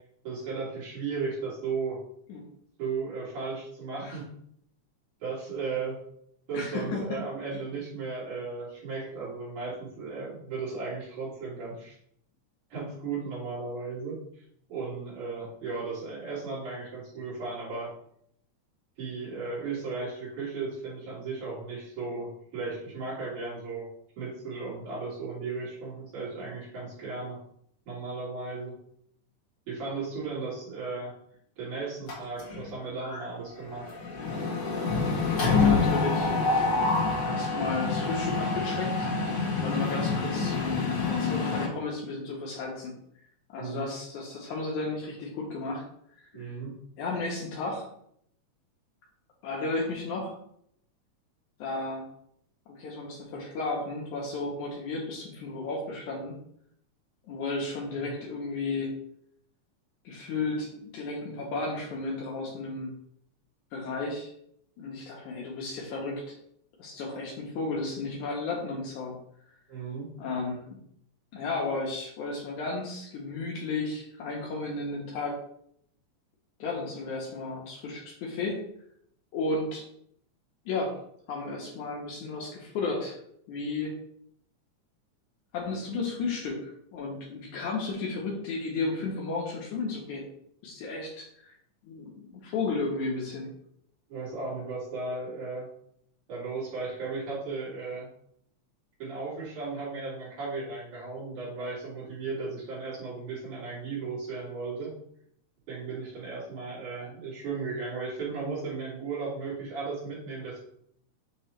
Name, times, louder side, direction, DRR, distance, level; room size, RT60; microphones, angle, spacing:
voice 1, 0.2-2.0 2.8-4.3 5.2-6.0 6.5-12.0 12.7-14.1 14.7-17.9 19.0-23.9 24.2-27.4 27.9-28.7 29.7-31.1 31.6-33.9 40.0-40.3 43.6-43.9 46.3-46.7 58.0-58.2 69.7-70.1 94.1-95.7 96.3-98.1 99.0-104.9 105.7-110.6, right 4 dB, 75° right, -7 dB, 4.1 m, -35 dB
voice 2, 6.5-7.2 35.2-36.4 37.2-39.2 39.6-42.9 43.5-45.8 46.3-46.5 47.0-47.9 49.4-50.4 51.6-52.1 52.7-56.4 57.3-58.9 60.1-62.9 63.7-64.3 64.8-66.2 66.8-69.2 70.2-70.8 71.3-75.4 76.6-78.6 79.3-79.8 80.7-81.0 81.3-83.2 83.5-83.9 85.5-90.3 90.6-91.5 91.8-93.5, left 3 dB, 75° left, -3 dB, 2.4 m, -33 dB
Mechanisms, 32.1-32.7 33.0-33.2 33.5-41.7, left 4 dB, 50° left, 2.0 m, -27 dB
7.4 x 3.0 x 4.4 m, 0.69 s
omnidirectional pair, 3.6 m